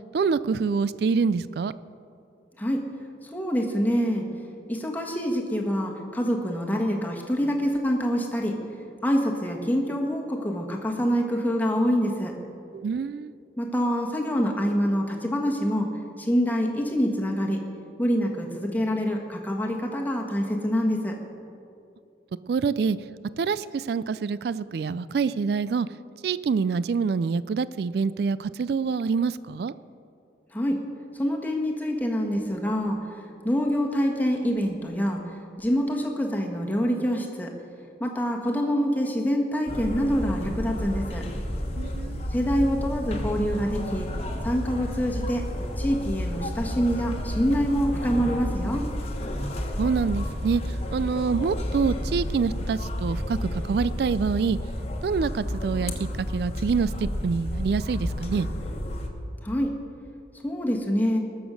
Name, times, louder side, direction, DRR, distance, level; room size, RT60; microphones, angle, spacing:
voice 1, 0.1-1.7 12.7-13.3 22.5-23.0 23.4-25.9 26.2-29.7 41.8-42.2 49.8-54.6 55.0-58.5, right 5 dB, 60° right, 17 dB, 0.3 m, -26 dB
voice 2, 2.6-2.9 3.2-4.3 4.7-8.6 9.0-12.3 13.6-17.6 18.0-21.2 30.5-30.8 31.1-33.0 33.4-35.2 35.6-37.5 38.0-41.3 42.3-44.1 44.4-45.4 45.8-48.9 59.4-59.7 60.4-61.2, equal, 10° left, 0 dB, 1.4 m, -26 dB
sound 1, 39.7-59.1, left 1 dB, 35° left, 1.3 m, -31 dB
20.0 x 7.1 x 6.2 m, 2.6 s
head